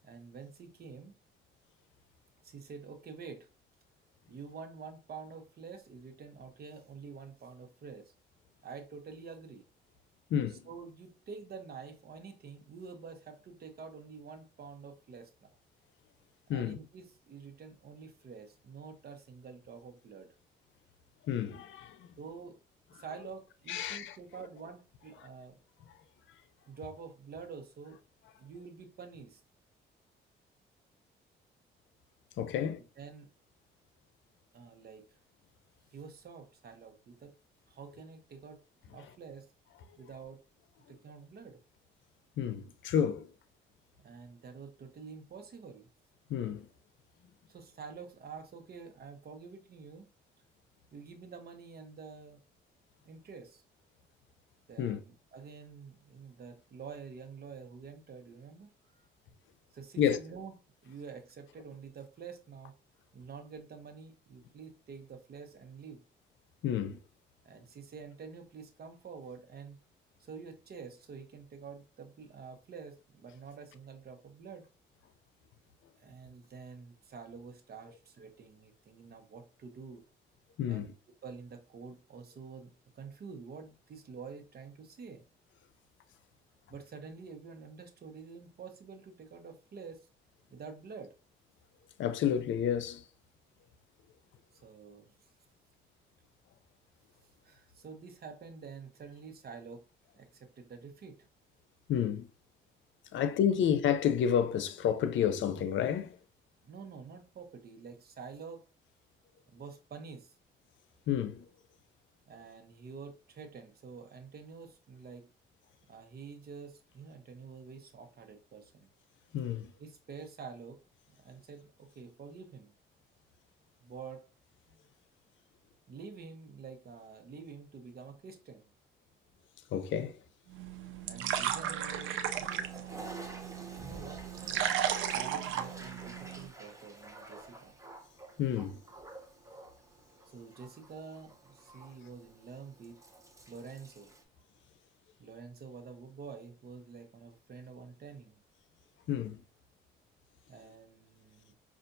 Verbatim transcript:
And when she came, she said, "Okay, wait. You want one pound of flesh? Is written out here only one pound of flesh." I totally agree. Hmm. So you take the knife or anything, you must have to take out only one pound of flesh now. And Hmm. in this is written only fresh, not a single drop of blood. Hmm. So Shylock, if you take out one uh, drop of blood also, you will be punished. Okay. Then, uh, like, he was shocked, Shylock, that how can I take out a flesh without taking out blood? Hmm. True. And that was totally impossible. Hmm. So Shylock asks, "Okay, I'm forgiving you. You give me the money and the interest." Hmm. Then again, that lawyer, young lawyer who entered, you remember? So she Yes. said, "No, you accepted only the flesh now. You not get the money. You please take the flesh and leave." Hmm. And she said, "Antonio, please come forward and show your chest so he can take out the bl- uh, flesh, but not a single drop of blood." And then Salo starts sweating, thinking now what to do. And Hmm. people in the court also were confused what this lawyer is trying to say. But suddenly everyone understood it is impossible to take out a flesh without blood. Absolutely. Yes. So so this happened and suddenly Shylock accepted the defeat. Hmm. I think he had to give up his property or something, right? No, no, not property. Like Shylock was punished Hmm. and he was threatened. So Antonio's like uh, he just you know Antonio was a very soft-hearted person. Hmm. He spared Shylock and said, "Okay, forgive him, but leave him like uh, leave him to become a Christian." Okay. And reason was you know Shylock met one beautiful daughter named Jessica. Hmm. So Jessica, she was in love with Lorenzo. Lorenzo was a boy who was like one of friend of Antonio. Hmm. And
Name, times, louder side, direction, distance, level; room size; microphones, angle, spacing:
voice 1, 0.0-1.2 2.4-3.5 4.3-8.1 8.6-9.6 10.5-15.5 16.5-20.4 22.2-22.6 22.9-25.6 26.7-28.0 28.4-29.4 32.6-33.3 34.5-35.2 35.9-37.3 37.7-38.6 38.9-39.5 40.0-40.4 40.9-41.6 44.0-45.9 47.5-50.1 50.9-52.4 53.0-53.6 54.7-59.1 59.7-62.7 63.1-66.0 67.4-69.8 70.2-74.7 76.0-80.0 80.7-80.9 81.2-85.2 86.7-90.1 90.5-91.1 94.6-95.1 97.4-99.9 100.2-101.3 103.1-103.4 106.6-108.6 109.5-110.3 112.3-115.3 115.9-118.9 119.8-120.8 121.1-122.7 123.8-124.2 124.7-124.9 125.9-128.6 131.1-132.2 132.7-133.2 133.8-134.2 135.0-137.7 140.3-143.0 143.5-144.1 145.2-148.4 150.5-151.5, right 5 dB, 50° right, 0.9 m, -48 dB
voice 2, 21.3-22.1 23.7-24.2 32.4-32.8 42.4-43.3 46.3-46.7 54.8-55.0 60.0-60.2 66.6-67.0 80.6-80.9 92.0-93.0 101.9-102.3 103.1-106.2 111.1-111.5 119.3-119.7 129.7-130.2 138.4-138.8 149.1-149.4, left 9 dB, 75° left, 0.6 m, -30 dB
sound 1, 130.5-136.5, right 10 dB, 85° right, 0.5 m, -35 dB
Toilet flush, 132.3-144.2, right 2 dB, 15° right, 0.8 m, -50 dB
5.5 x 2.5 x 2.6 m
cardioid pair, 90°, 20 cm